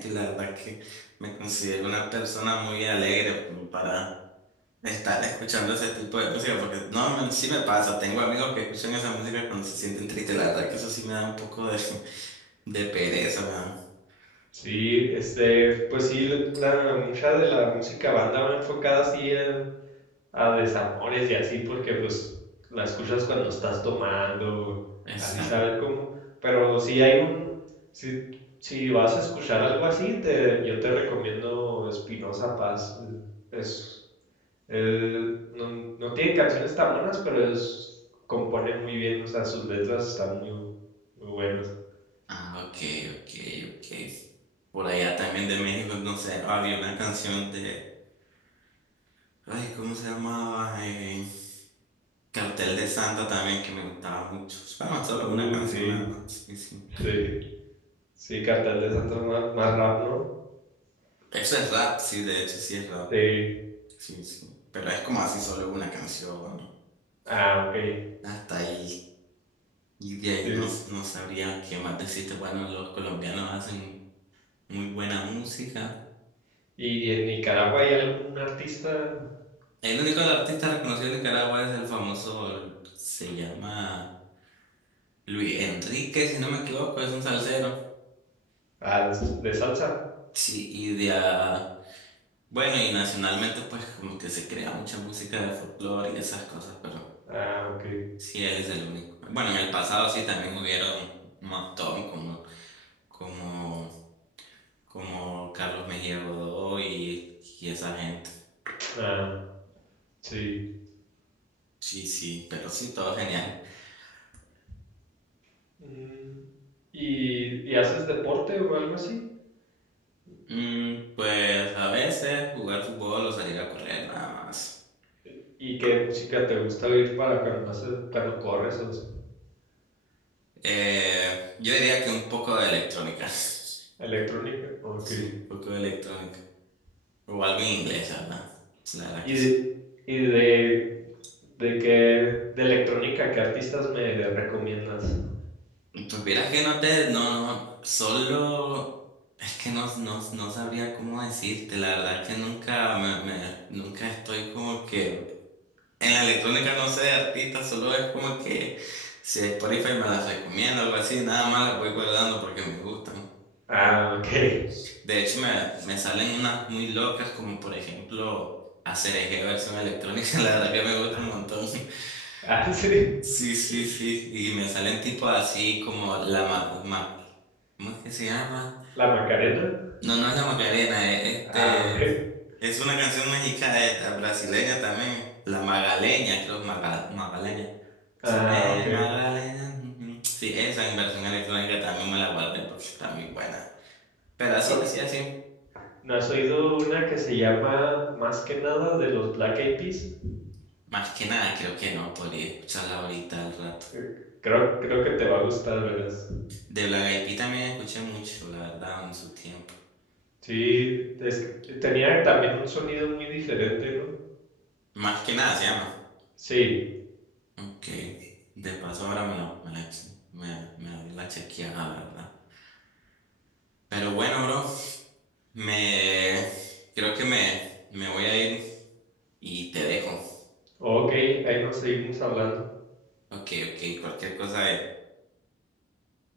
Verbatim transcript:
Y la verdad que me considero una persona muy alegre como para estar escuchando ese tipo de música, porque no, me- sí me pasa, tengo amigos que escuchan esa música cuando se sienten tristes, la verdad que eso sí me da un poco de, de pereza, man. Sí, este, pues sí, la, mucha de la música banda va enfocada así a, a desamores y así, porque pues la escuchas cuando estás tomando, así Exacto. saben cómo. Pero si hay un, si, si vas a escuchar algo así, te, yo te recomiendo Espinoza Paz. Es, eh, no, no tiene canciones tan buenas, pero es, compone muy bien, o sea, sus letras están muy, muy buenas. Ah, ok, ok, ok. Por allá también de México, no sé, había una canción de, ay, ¿cómo se llamaba? Eh, Cartel de Santa también que me gustaba mucho. Bueno, solo una Uh, canción nada sí, más. Sí, sí. sí, sí, Cartel de Santa es más, más rap, ¿no? Eso es rap, sí, de hecho sí es rap. Sí. Sí, sí. Pero es como así solo una canción, ¿no? Ah, ok. Hasta ahí. Y de ahí no, Sí. no sabría qué más decirte. Bueno, los colombianos hacen muy buena música. ¿Y en Nicaragua hay algún artista? El único artista reconocido en Nicaragua es el famoso, se llama Luis Enrique, si no me equivoco, es un salsero. Ah, de, de salsa. Sí, y de a- bueno, y nacionalmente pues como que se crea mucha música de folclore y esas cosas, pero Ah, ok. sí, él es el único. Bueno, en el pasado sí también hubieron un montón como, como, como Carlos Mejía Godoy y, y esa gente. Ah, sí. Sí, sí, pero sí, todo genial. Mm, ¿y, y haces deporte o algo así? Mm, pues a veces jugar fútbol o salir a correr nada más. ¿Y qué música te gusta oír para cuando haces, cuando corres o así? Eh, yo diría que un poco de electrónica. Electrónica. Ok. Sí, un poco de electrónica. O algo en inglés, ¿verdad? Sí, la verdad que ¿Y sí. de, y de, de qué, de electrónica, qué artistas me recomiendas? Pues vieras que no te, no, solo, es que no, no, no sabría cómo decirte, la verdad que nunca me, me- nunca estoy como que, en la electrónica no sé de artistas, solo es como que si Spotify me las recomienda o algo así, nada más las voy guardando porque me gustan. Ah, ok. De hecho me, me salen unas muy locas como por ejemplo Aserejé versión electrónica, la verdad que me gusta un montón. Ah, sí. Sí, sí, sí, y me salen tipo así como la ma, ma- ¿cómo es que se llama? La Macarena. No, no es la Macarena, eh, Ah, este, ok. es una canción mexicana, eh, brasileña también, la Magaleña, creo, Maga- Magaleña. Sí, Ah, eh, ok. Magaleña, ujú. Sí, esa en versión electrónica también me la guardé porque está muy buena. Pero así, ¿No, así, así. no has oído una que se llama Más que nada de los Black Eyed Peas? Más que nada, creo que no podría escucharla ahorita al rato. Eh, Creo, creo que te va a gustar, verás. De Black Eyed Peas también escuché mucho, la verdad, en su tiempo. Sí, es que tenía también un sonido muy diferente, ¿no? Más que nada se llama. Sí, Ok. De paso ahora me la, me la, me, me doy la chequeada, la verdad. Pero bueno, bro, me creo que me, me voy a ir y te dejo. ok, ahí nos seguimos hablando. Ok, ok, cualquier cosa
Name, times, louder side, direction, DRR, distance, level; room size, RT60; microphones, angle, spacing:
voice 1, 0.0-4.0 4.8-12.4 12.7-13.7 25.1-25.5 42.3-44.2 44.7-47.8 49.5-51.6 52.3-57.1 61.3-63.0 64.0-64.4 64.7-66.6 68.2-69.0 70.0-73.9 74.7-75.9 79.8-82.7 83.0-84.0 85.3-87.7 90.3-92.1 92.5-97.0 98.2-99.0 99.3-101.0 101.4-102.8 103.2-103.9 104.9-107.1 107.5-108.2 111.8-114.2 120.5-124.8 130.6-133.8 135.0-135.3 135.6-136.3 137.3-138.4 138.9-139.4 146.1-148.8 149.4-155.2 156.0-163.2 164.7-168.5 168.9-172.5 173.2-177.0 177.8-179.0 180.0-182.0 182.6-187.6 188.2-193.9 194.4-195.3 200.9-203.7 206.7-209.6 215.0-215.9 217.6-218.3 218.6-220.0 220.3-222.2 222.6-222.7 223.9-225.0 225.5-227.6 227.9-228.7 229.4-230.3 233.5-234.8, right 2 dB, 80° right, -1 dB, 0.4 m, -29 dB
voice 2, 14.5-19.6 20.3-22.3 22.7-24.7 25.2-26.0 26.4-27.5 27.9-28.1 28.6-33.2 33.5-34.0 34.7-37.8 38.3-40.6 41.2-41.6 55.1-56.0 56.9-57.3 58.2-60.2 63.1-63.5 67.3-67.9 70.4-70.6 76.8-79.2 83.2-83.3 88.8-89.9 97.3-98.0 108.8-109.3 110.2-110.5 115.8-116.4 116.9-119.2 120.3-120.4 125.2-125.3 125.6-129.0 134.0-134.5 134.8-135.2 139.2-139.5 140.1-140.8 141.6-145.3 163.7-164.6 171.1-171.2 172.4-173.0 173.7-174.0 179.0-179.7 181.5-182.1 187.5-187.6 188.2-189.0 194.6-194.8 195.7-200.0 203.9-204.0 204.4-206.2 210.5-211.4 211.8-214.1 216.4-216.7 230.8-232.6, equal, 45° right, -2 dB, 0.7 m, -25 dB
2.1 x 2.1 x 2.9 m, 0.88 s
head